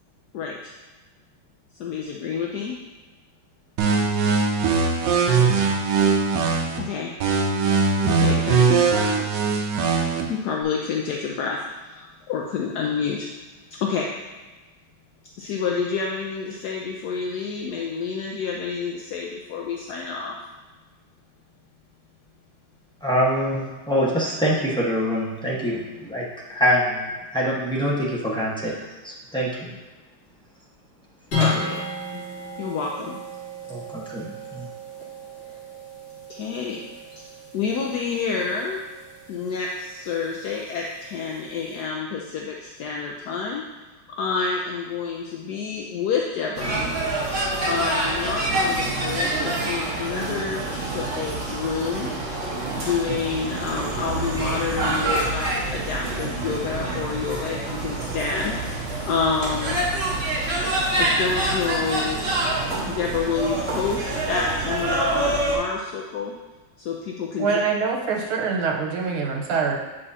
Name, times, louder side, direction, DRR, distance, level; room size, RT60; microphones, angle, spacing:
voice 1, 0.3-0.7 1.8-2.8 6.8-7.1 8.0-9.3 10.3-13.3 13.7-14.1 15.4-20.4 31.3-31.8 32.1-32.2 32.6-33.2 36.3-36.8 37.1-37.2 37.5-38.8 39.3-43.6 44.2-46.8 47.3-47.4 47.7-52.4 52.7-58.6 59.0-59.8 61.0-62.2 62.9-66.3 66.8-67.6, left 5 dB, 75° left, 0 dB, 0.9 m, -28 dB
sound 1, 3.8-6.8 7.2-10.2, right 5 dB, 70° right, 1.3 m, -20 dB
voice 2, 23.0-28.7 29.0-29.7 33.7-34.7, equal, 5° left, -6 dB, 0.4 m, -25 dB
sound 2, 31.3-41.8, left 2 dB, 45° left, 2.1 m, -34 dB
sound 3, 46.5-65.5, right 2 dB, 35° right, 1.1 m, -26 dB
voice 3, 67.4-69.8, right 5 dB, 85° right, 1 dB, 1.7 m, -24 dB
7.9 x 5.5 x 2.7 m, 1.2 s
omnidirectional pair, 2.3 m